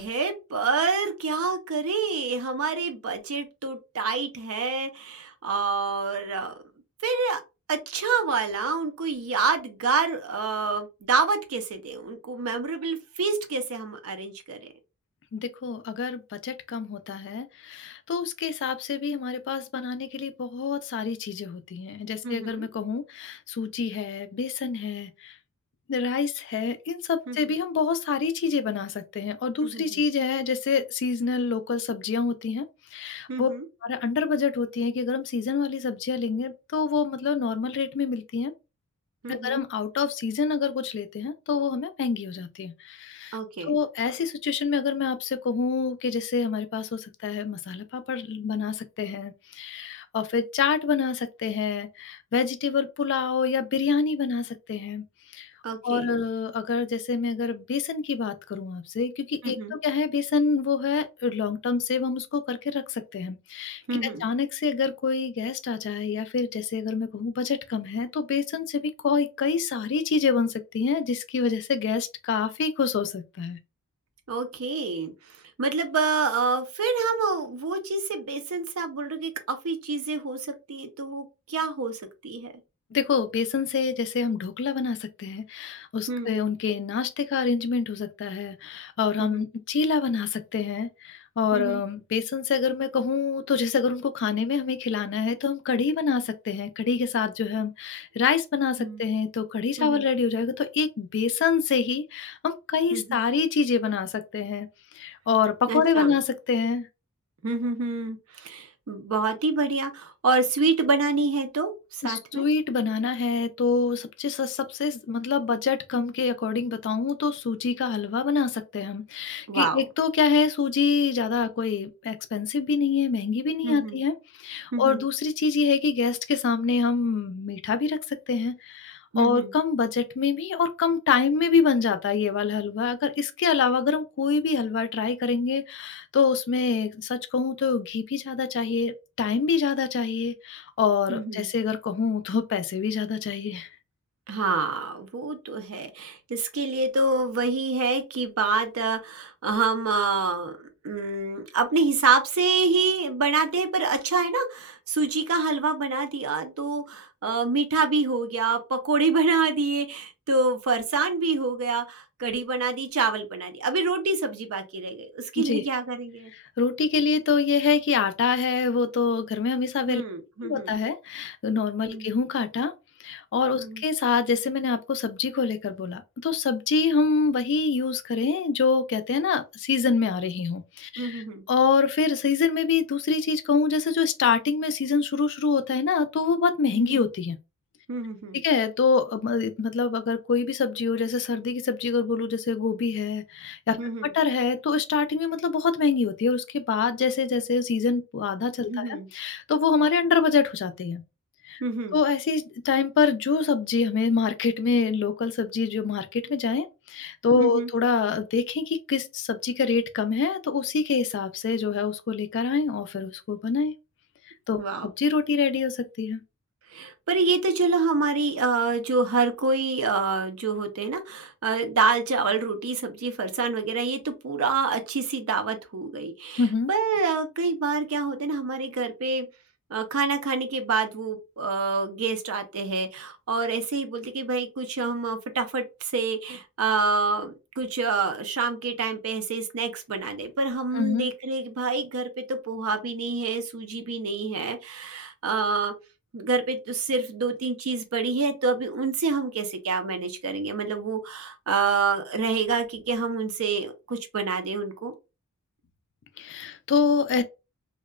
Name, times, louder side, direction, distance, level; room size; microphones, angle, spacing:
voice 1, 0.0-6.5 7.0-7.4 7.7-14.7 22.2-22.7 27.3-27.5 29.6-30.0 33.3-33.7 39.2-39.6 43.3-43.7 55.6-56.1 59.4-59.8 63.9-64.2 74.3-75.1 75.6-82.5 86.1-86.3 89.2-89.4 91.5-91.8 98.8-99.0 99.8-100.0 102.9-103.2 105.7-106.2 107.4-112.4 119.5-119.8 123.6-124.0 124.7-125.0 129.1-129.5 141.1-141.5 144.3-166.3 169.9-170.7 171.9-172.1 173.6-173.8 181.0-181.4 186.8-187.0 187.9-188.4 193.8-194.1 198.7-199.1 201.6-202.0 207.4-207.7 214.6-214.9 216.7-229.3 229.7-245.7 246.1-254.9, right 4 dB, 70° right, 0.5 m, -27 dB
voice 2, 15.3-25.3 25.9-32.6 32.9-33.5 33.8-38.5 39.3-43.4 43.6-55.0 55.3-55.5 55.8-73.6 82.9-104.7 105.0-106.9 112.0-124.1 124.4-143.7 165.4-165.6 166.3-170.0 170.4-172.7 173.0-187.4 188.4-193.8 194.0-201.0 201.5-201.6 201.9-213.7 214.5-216.2 226.4-226.7 240.7-241.1 256.2-257.2, left 5 dB, 55° left, 0.3 m, -26 dB
2.8 x 2.1 x 2.3 m
head